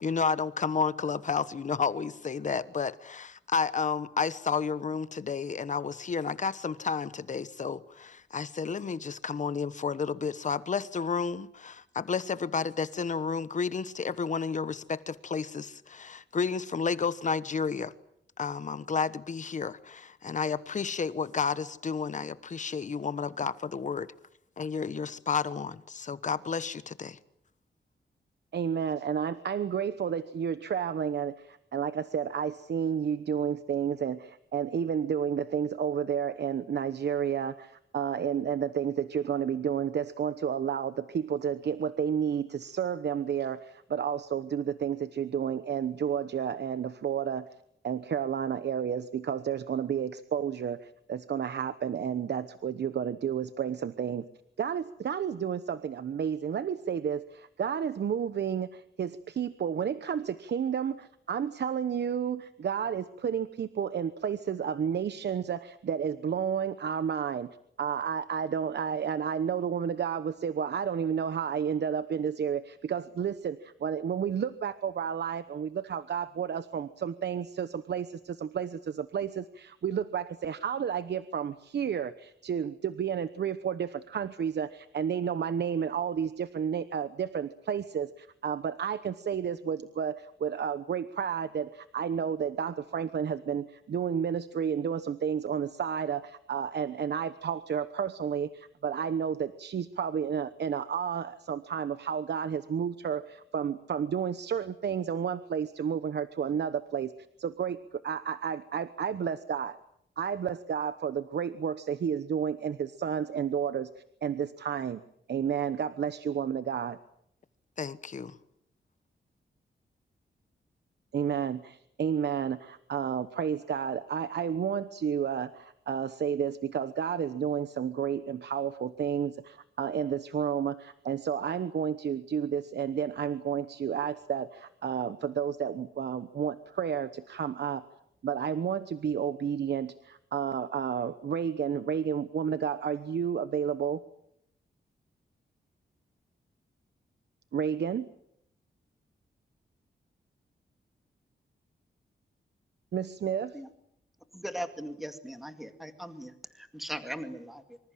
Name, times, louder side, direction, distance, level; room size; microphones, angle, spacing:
voice 1, 0.0-17.9 18.4-24.1 24.6-27.2 117.8-118.4, left 5 dB, 40° left, 1.2 m, -31 dB
voice 2, 28.5-47.5 47.8-54.3 54.6-107.1 107.4-109.8 110.2-113.9 114.2-115.0 115.3-117.0 121.1-137.9 138.2-144.0 147.5-148.1 152.9-153.5, right 8 dB, 65° right, 1.0 m, -31 dB
voice 3, 154.3-157.8, equal, ahead, 2.1 m, -39 dB
26.0 x 25.5 x 7.7 m
wide cardioid pair, 180°, 19 cm